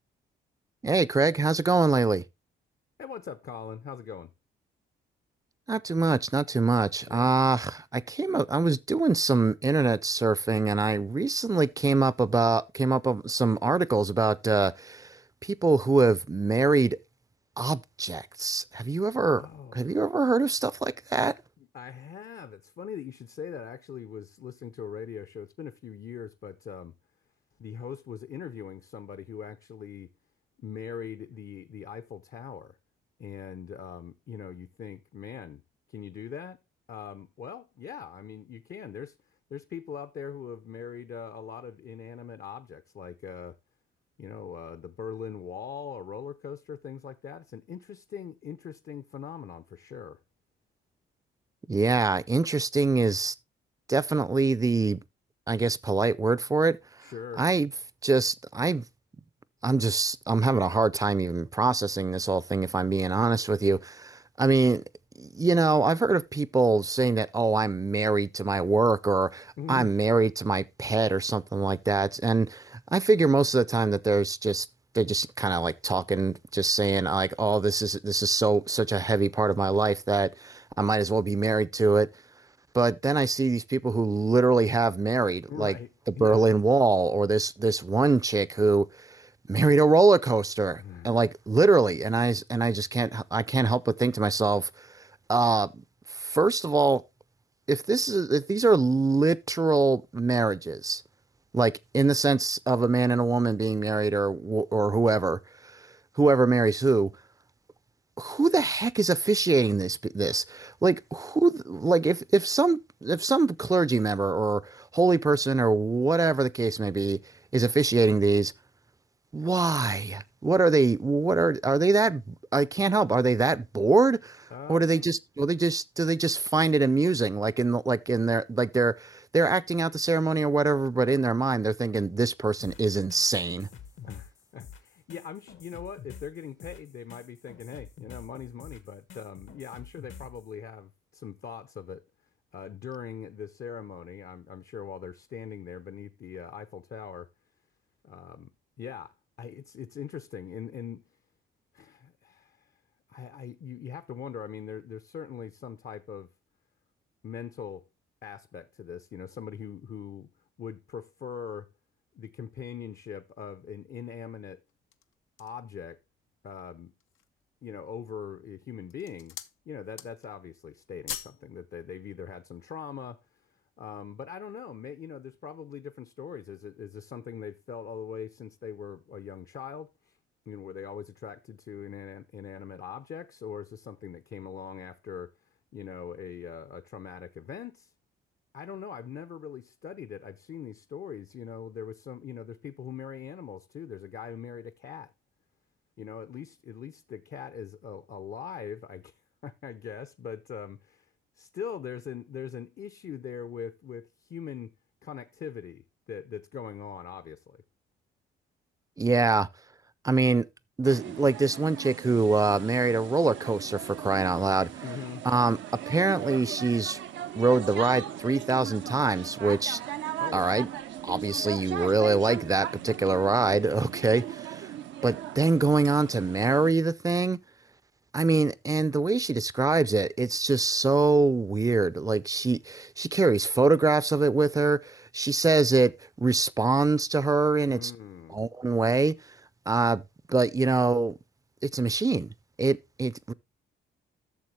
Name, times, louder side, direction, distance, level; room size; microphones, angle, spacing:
voice 1, 0.8-2.2 5.7-15.1 15.4-17.0 17.6-19.4 19.7-21.3 51.7-53.3 53.9-55.0 55.5-56.8 57.4-57.7 58.0-58.8 59.6-64.8 65.2-74.7 74.9-82.1 82.7-85.8 86.2-89.2 89.5-95.0 95.3-95.8 96.1-97.0 97.7-101.0 101.5-105.8 106.2-107.1 108.2-117.2 117.5-118.5 119.3-133.7 209.0-209.5 210.0-210.4 210.8-214.7 215.2-215.6 215.9-217.0 217.3-219.8 220.3-220.7 221.0-224.7 225.0-227.4 228.1-235.9 236.2-237.9 238.3-239.1 239.7-240.0 240.3-241.1 241.6-242.3 242.6-243.3, right 3 dB, 15° right, 0.5 m, -24 dB
voice 2, 3.0-4.3 7.1-7.3 19.4-19.8 21.7-27.0 27.6-30.1 30.6-32.8 33.2-35.6 35.9-36.6 36.9-39.2 39.5-43.6 44.2-50.2 57.0-57.4 69.6-70.0 85.5-85.9 86.2-86.4 90.8-91.1 124.5-125.2 134.0-142.0 142.5-147.3 148.0-148.5 148.8-151.0 151.7-152.7 153.1-156.3 157.2-157.8 158.2-160.3 160.6-161.7 162.1-164.6 165.4-166.0 166.4-166.9 167.6-169.4 169.7-173.2 173.8-180.1 180.5-185.3 185.7-187.9 188.5-195.1 196.0-199.1 199.4-201.0 201.4-204.7 205.0-207.6 213.9-214.0 214.8-215.2 220.2-220.7 237.6-238.4, left 8 dB, 50° left, 0.7 m, -41 dB
sound 1, 132.6-140.4, left 8 dB, 75° left, 1.4 m, -47 dB
sound 2, 164.7-165.7 166.3-166.4 166.8-167.4 168.1-168.5 168.8-169.6 169.8-170.4 170.7-171.4 171.7-171.9, left 10 dB, 90° left, 0.8 m, -41 dB
sound 3, 210.8-226.7, right 11 dB, 70° right, 0.5 m, -38 dB
12.0 x 6.8 x 3.2 m
cardioid pair, 90°, 20 cm